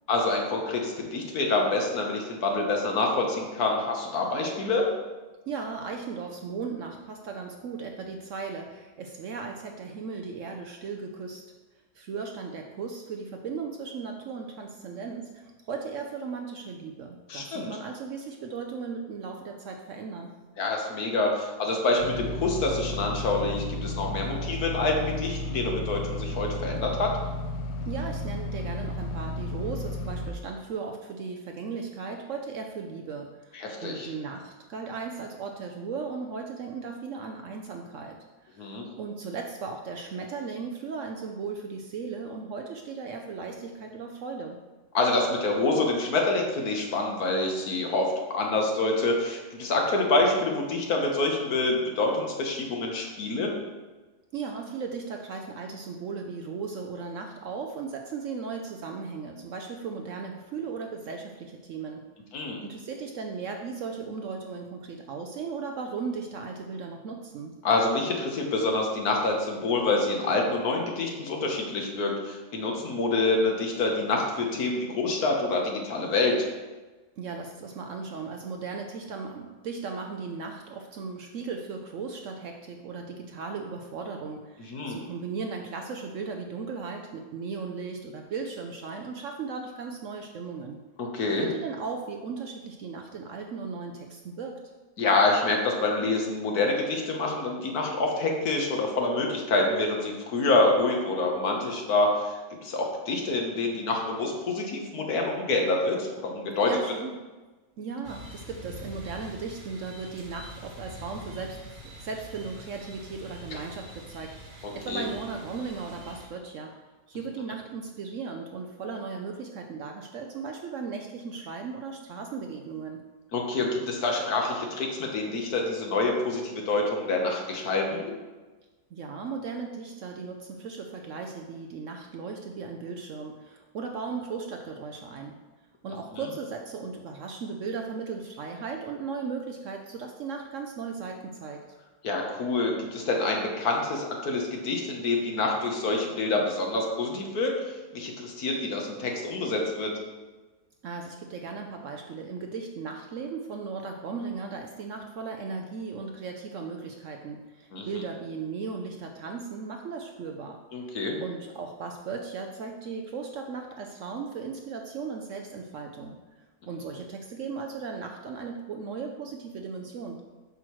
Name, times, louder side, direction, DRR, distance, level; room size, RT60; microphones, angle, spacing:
voice 1, 0.1-4.8 17.3-17.7 20.6-27.1 33.5-34.1 38.6-38.8 44.9-53.6 62.3-62.6 67.6-76.4 84.7-85.0 91.0-91.5 95.0-102.4 102.6-106.7 113.5-113.6 114.9-115.0 123.3-128.1 136.1-136.2 142.0-149.9 157.7-157.9 160.7-161.2, left 2 dB, 70° left, 1 dB, 1.6 m, -27 dB
voice 2, 5.5-11.4 11.9-20.4 27.8-44.6 54.3-62.1 62.6-67.6 77.2-90.8 91.4-94.7 106.7-107.3 107.8-123.0 128.9-135.4 135.8-141.6 150.8-160.6 161.2-170.2, right 5 dB, 65° right, 3 dB, 0.8 m, -37 dB
sound 1, 22.0-30.3, left 1 dB, 90° left, 1.2 m, -33 dB
Crickets Rain and Thunder, 108.0-116.3, equal, 35° right, 1.2 m, -45 dB
8.2 x 6.2 x 3.1 m, 1.2 s
omnidirectional pair, 1.7 m